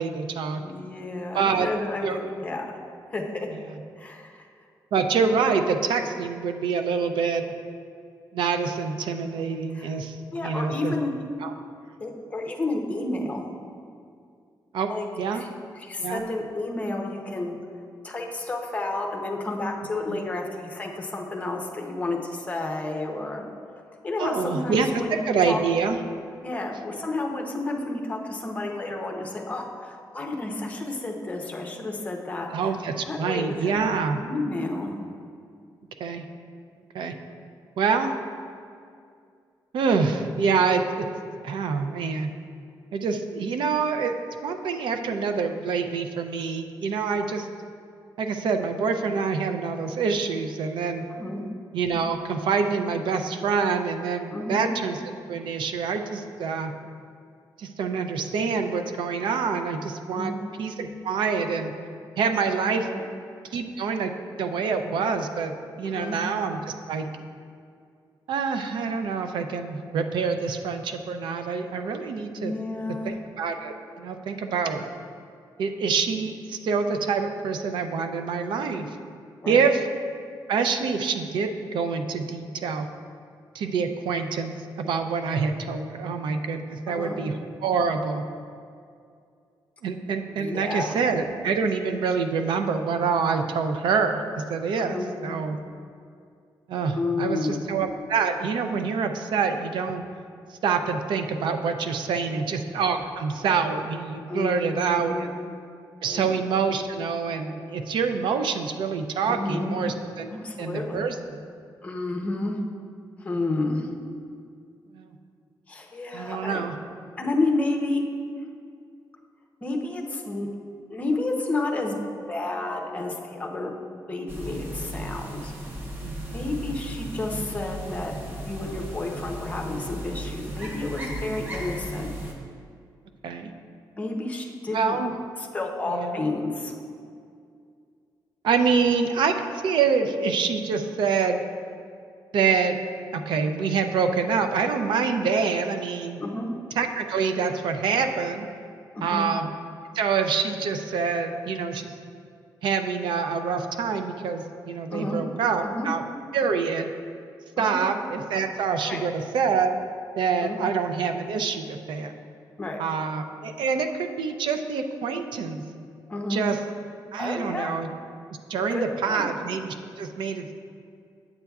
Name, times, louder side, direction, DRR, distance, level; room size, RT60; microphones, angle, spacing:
voice 1, 0.0-0.6 1.3-1.7 2.0-2.2 4.9-7.4 8.3-11.0 11.4-11.5 14.7-14.9 15.2-15.4 16.0-16.2 20.1-20.2 24.2-26.0 32.5-34.2 36.0-36.2 36.9-37.1 37.8-38.1 39.7-41.1 41.4-42.3 42.9-44.1 44.4-47.5 48.2-51.0 51.7-55.0 55.3-56.7 57.6-60.3 60.6-61.7 62.2-62.9 63.5-64.1 64.4-67.1 68.3-72.5 73.1-74.8 75.6-78.9 79.5-79.9 80.5-82.9 83.5-87.3 87.6-88.2 89.8-95.6 96.7-100.0 100.6-105.3 106.0-110.3 110.6-111.1 115.0-115.1 116.1-116.8 126.0-126.4 133.2-133.5 134.7-135.1 135.9-136.2 138.4-139.3 139.6-141.4 142.3-142.8 143.1-146.2 146.8-148.5 149.0-149.5 149.9-151.9 152.6-156.0 156.3-156.9 157.6-159.8 160.2-162.1 162.8-165.6 166.3-166.6 167.1-167.9 168.5-170.5, right 5 dB, 85° right, 7 dB, 0.4 m, -26 dB
voice 2, 0.5-2.7 3.1-3.5 4.0-4.5 9.7-9.9 10.3-11.1 12.0-13.5 14.9-15.0 15.3-15.5 15.8-17.6 18.0-23.4 24.0-25.6 26.4-32.7 33.0-33.8 34.2-35.0 51.1-51.4 54.3-54.7 60.1-60.4 62.8-63.0 65.8-66.2 72.4-73.1 79.4-79.7 86.9-87.2 90.4-91.0 94.8-95.1 97.0-97.6 102.2-102.4 104.3-104.7 104.9-105.3 106.0-106.3 109.3-109.8 110.3-111.0 111.8-112.6 113.2-113.9 115.7-116.6 117.2-118.0 119.6-120.5 120.9-122.0 122.3-123.7 124.1-125.5 126.3-128.1 128.5-132.1 133.9-135.0 135.4-136.8 146.2-146.5 148.9-149.3 154.9-155.2 155.6-155.9 157.6-157.8 158.8-159.0 160.4-160.6 162.6-162.8 166.1-166.4 167.2-167.7 168.7-169.3, left 2 dB, 20° left, 1 dB, 0.6 m, -30 dB
sound 1, 124.3-132.3, right 1 dB, 25° right, 0.8 m, -35 dB
8.4 x 7.9 x 2.3 m, 2.3 s
wide cardioid pair, 180°, 8 cm